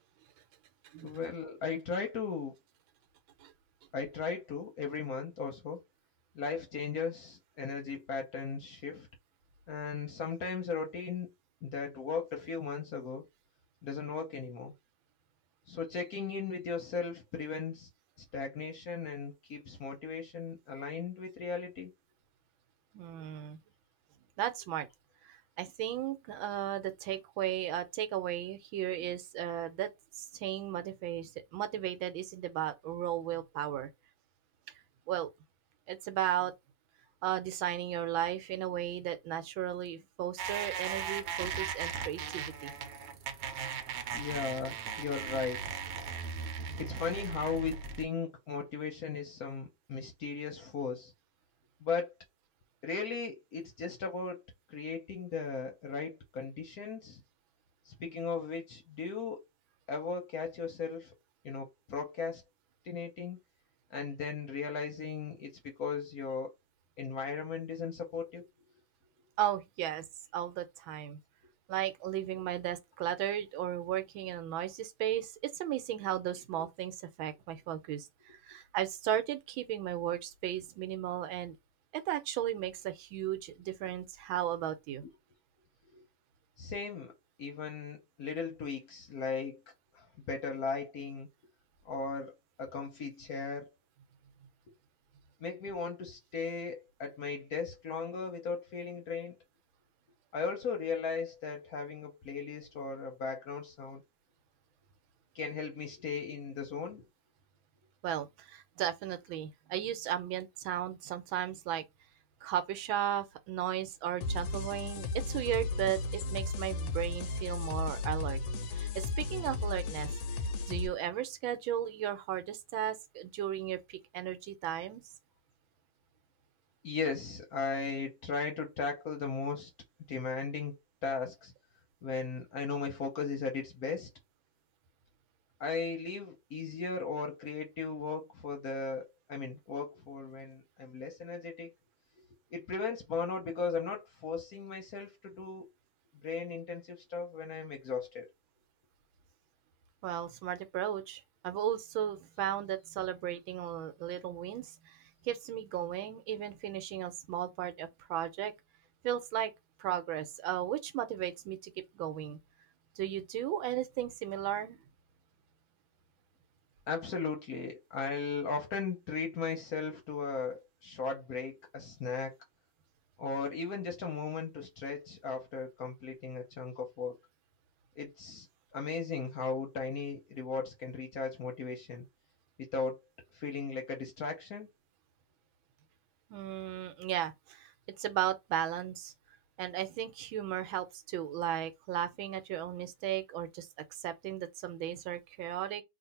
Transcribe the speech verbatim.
Well, I try to I try to every month or so. Life changes, energy patterns shift, and sometimes a routine that worked a few months ago doesn't work anymore. So checking in with yourself prevents stagnation and keeps motivation aligned with reality. Hmm, that's smart. I think uh, the takeaway uh, takeaway here is uh, that staying motivated motivated isn't about raw willpower. Well, it's about uh, designing your life in a way that naturally foster energy, focus, and creativity. Yeah, you're right. It's funny how we think motivation is some mysterious force, but really it's just about creating the right conditions. Speaking of which, do you ever catch yourself, you know, procrastinating and then realizing it's because your environment isn't supportive? Oh yes, all the time. Like leaving my desk cluttered or working in a noisy space, it's amazing how those small things affect my focus. I've started keeping my workspace minimal and it actually makes a huge difference. How about you? Same, even little tweaks like better lighting or a comfy chair make me want to stay at my desk longer without feeling drained. I also realized that having a playlist or a background sound can help me stay in the zone. Well, definitely. I use ambient sound sometimes like coffee shop, noise, or gentle rain. It's weird, but it makes my brain feel more alert. Speaking of alertness, do you ever schedule your hardest task during your peak energy times? Yes, I try to tackle the most demanding tasks when I know my focus is at its best. I leave easier or creative work for the, I mean, work for when I'm less energetic. It prevents burnout because I'm not forcing myself to do brain intensive stuff when I'm exhausted. Well, smart approach. I've also found that celebrating l- little wins keeps me going. Even finishing a small part of project feels like progress, uh, which motivates me to keep going. Do you do anything similar? Absolutely. I'll often treat myself to a short break, a snack, or even just a moment to stretch after completing a chunk of work. It's amazing how tiny rewards can recharge motivation without feeling like a distraction. Mm, yeah, it's about balance. And I think humor helps too, like laughing at your own mistake or just accepting that some days are chaotic.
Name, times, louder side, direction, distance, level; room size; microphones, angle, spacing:
voice 1, 1.0-2.5 3.9-5.8 6.3-9.1 9.7-11.3 11.6-13.2 13.8-14.7 15.7-17.9 18.3-21.9 44.1-45.7 46.8-51.1 51.8-52.1 52.8-54.4 54.7-57.2 57.9-59.4 59.9-61.1 61.4-62.4 62.8-63.4 63.9-66.5 67.0-68.4 85.9-86.0 86.6-87.1 87.4-89.6 89.9-91.3 91.8-92.3 92.6-93.7 95.4-99.4 100.3-104.0 105.3-107.0 126.8-129.7 130.1-130.7 131.0-131.5 132.0-134.1 135.6-141.7 142.5-145.6 146.2-148.3 166.9-172.3 173.2-177.1 178.0-178.5 178.7-182.1 182.6-183.0 183.3-184.7, left 5 dB, 60° left, 1.1 m, -37 dB
voice 2, 22.9-23.6 24.4-24.9 25.3-29.9 30.2-33.9 35.1-35.3 35.9-36.5 37.2-42.7 69.4-70.1 70.3-71.2 71.7-81.6 81.9-85.0 108.0-111.8 112.4-118.4 118.7-120.1 120.7-125.0 150.0-158.5 159.0-159.5 159.8-162.4 163.0-164.8 186.3-189.1 189.6-195.8, right 11 dB, 85° right, 1.4 m, -35 dB
sound 1, 40.4-48.0, right 6 dB, 70° right, 1.2 m, -38 dB
sound 2, 114.2-120.9, left 3 dB, 90° left, 1.4 m, -35 dB
3.2 x 2.5 x 4.1 m
omnidirectional pair, 2.2 m